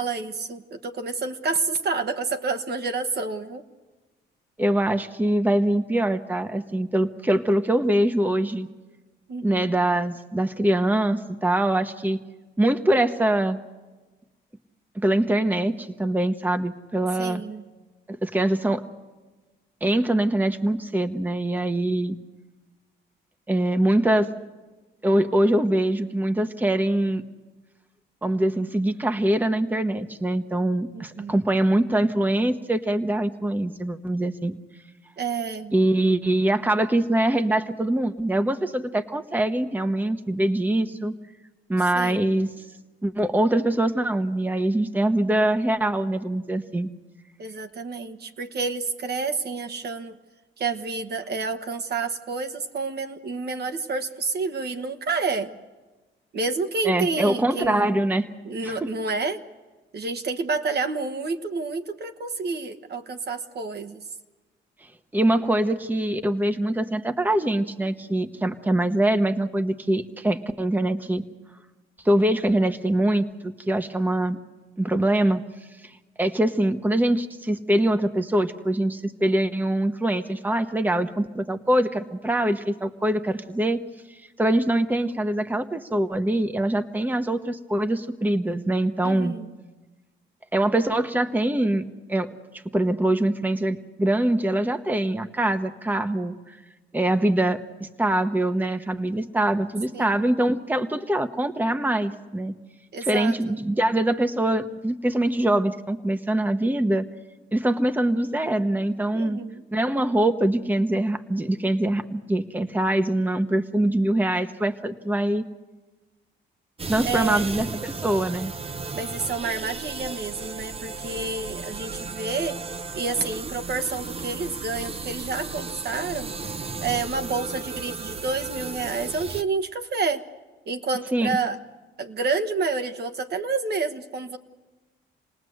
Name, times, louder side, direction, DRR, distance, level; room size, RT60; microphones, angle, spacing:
voice 1, 0.0-3.6 9.3-9.8 17.2-17.6 30.9-31.3 35.2-35.7 41.9-42.3 47.4-50.2 50.6-55.5 56.3-58.0 58.4-59.4 59.9-64.0 89.0-89.5 99.9-100.3 102.9-103.6 109.1-109.6 117.0-117.5 118.9-122.6 122.9-126.3 126.8-130.2 130.7-131.6 132.0-134.4, right 4 dB, 55° right, 7 dB, 1.4 m, -29 dB
voice 2, 4.6-8.7 9.4-12.2 12.6-13.6 14.9-17.4 18.2-18.8 19.8-22.2 23.5-24.3 25.0-27.2 28.2-34.6 35.7-41.1 41.7-42.5 43.0-46.9 56.8-58.3 58.6-58.9 65.1-71.2 72.0-74.4 74.8-75.4 75.8-83.8 84.4-89.4 90.5-92.3 92.5-96.6 96.9-102.5 103.0-107.0 107.5-109.4 109.7-115.4 116.9-118.5 131.1-131.4, right 1 dB, 10° right, 7 dB, 1.1 m, -23 dB
sound 1, 116.8-129.4, right 4 dB, 30° right, 0.7 m, -35 dB
28.0 x 19.0 x 7.9 m, 1.2 s
cardioid pair, 90°, 20 cm